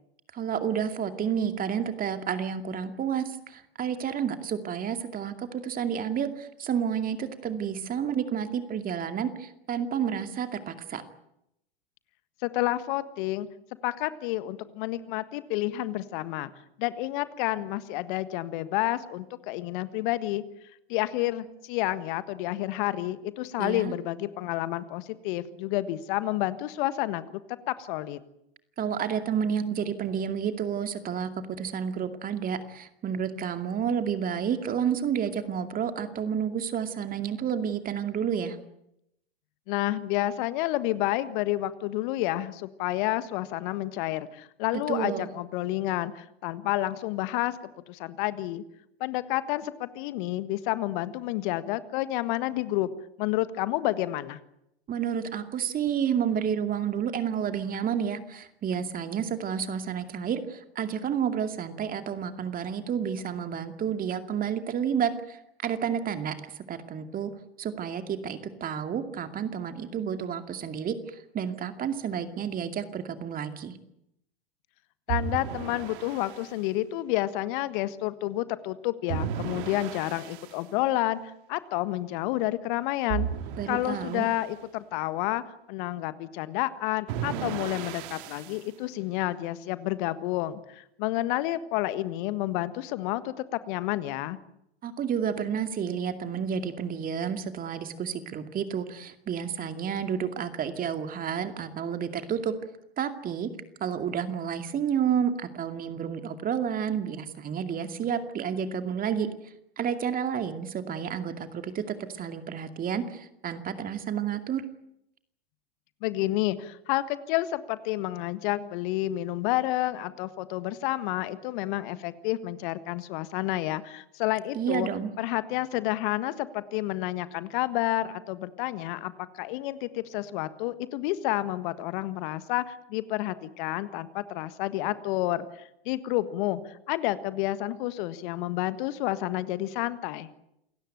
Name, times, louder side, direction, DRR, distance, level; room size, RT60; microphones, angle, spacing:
voice 1, 0.3-11.0 23.6-23.9 28.8-38.6 44.9-45.3 54.9-66.4 66.7-67.3 67.6-71.0 71.3-73.8 83.6-84.3 94.8-102.5 103.0-103.5 103.8-109.3 109.8-114.6 124.5-125.1, right 8 dB, 25° right, 9 dB, 2.4 m, -30 dB
voice 2, 12.4-13.5 13.8-16.5 16.8-20.4 20.9-27.4 27.7-28.2 39.7-47.6 47.9-48.6 49.0-52.9 53.2-54.4 75.1-81.2 81.5-83.3 83.7-85.4 85.7-94.4 116.0-124.9 125.2-140.3, left 16 dB, 50° left, 14 dB, 1.6 m, -30 dB
sound 1, 75.1-76.5 79.1-80.6 83.1-84.5 87.1-88.6, right 10 dB, 55° right, 2.6 m, -34 dB
28.5 x 17.5 x 9.2 m, 0.80 s
hypercardioid pair, 100°, 31 cm